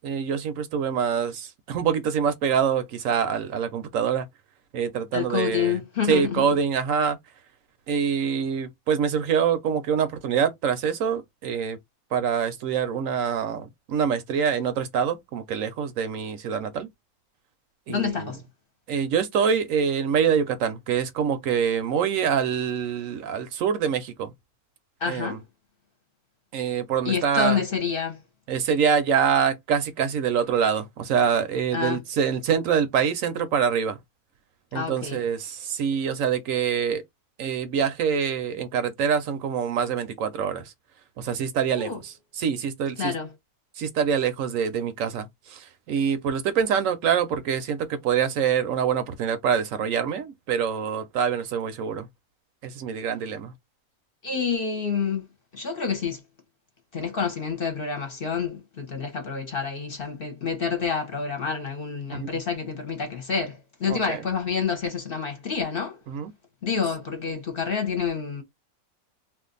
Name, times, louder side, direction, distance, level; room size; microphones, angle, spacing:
voice 1, 0.0-4.3 4.7-5.8 6.1-7.2 7.9-11.8 12.1-16.9 17.9-18.3 18.9-24.3 25.1-25.4 26.5-27.6 28.5-34.0 34.7-37.0 37.4-40.7 41.2-43.1 43.8-52.1 52.6-53.5 62.1-62.3 63.9-64.2 66.1-66.3, right 7 dB, 70° right, 1.0 m, -25 dB
voice 2, 5.1-6.5 17.9-18.4 25.0-25.4 27.0-28.2 31.7-32.0 34.7-35.2 41.7-42.0 43.0-43.3 54.2-55.3 55.5-56.2 56.9-66.0 66.6-68.4, left 6 dB, 45° left, 0.9 m, -28 dB
2.5 x 2.5 x 3.7 m
omnidirectional pair, 1.5 m